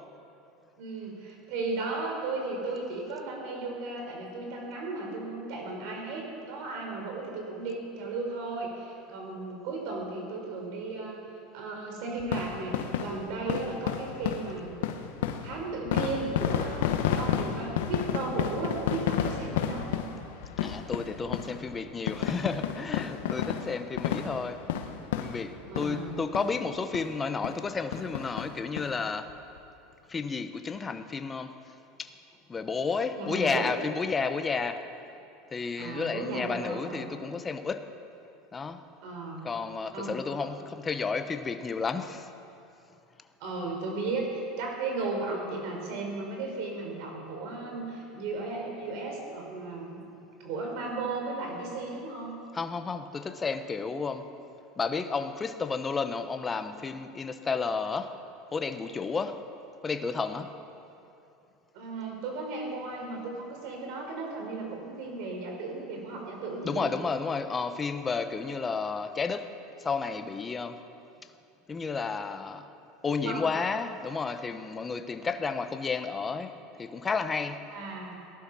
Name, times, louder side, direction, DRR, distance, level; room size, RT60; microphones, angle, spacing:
voice 1, 0.8-11.2 11.5-14.9 15.4-20.1 25.7-26.2 33.2-33.7 35.8-37.2 39.0-39.4 39.9-40.2 43.4-50.0 50.4-52.4 61.7-66.9 73.1-73.5 77.7-78.2, right 3 dB, 65° right, 1 dB, 4.1 m, -35 dB
sound 1, 12.2-26.1 26.3-26.5 26.9-27.0 27.4-27.6 27.9-28.9 29.3-29.4 29.6-29.7, left 9 dB, 90° left, 1.1 m, -31 dB
voice 2, 20.6-24.6 25.2-29.3 30.1-31.5 32.0-32.1 32.5-34.8 35.5-37.9 38.5-38.8 39.4-42.3 52.5-54.3 54.8-58.1 58.5-59.4 59.8-60.5 66.6-69.5 69.8-70.8 71.7-72.7 73.0-76.5 76.8-77.7, left 4 dB, 15° left, 8 dB, 0.8 m, -32 dB
18.5 x 11.5 x 6.1 m, 2.7 s
supercardioid pair, 145°, 0 cm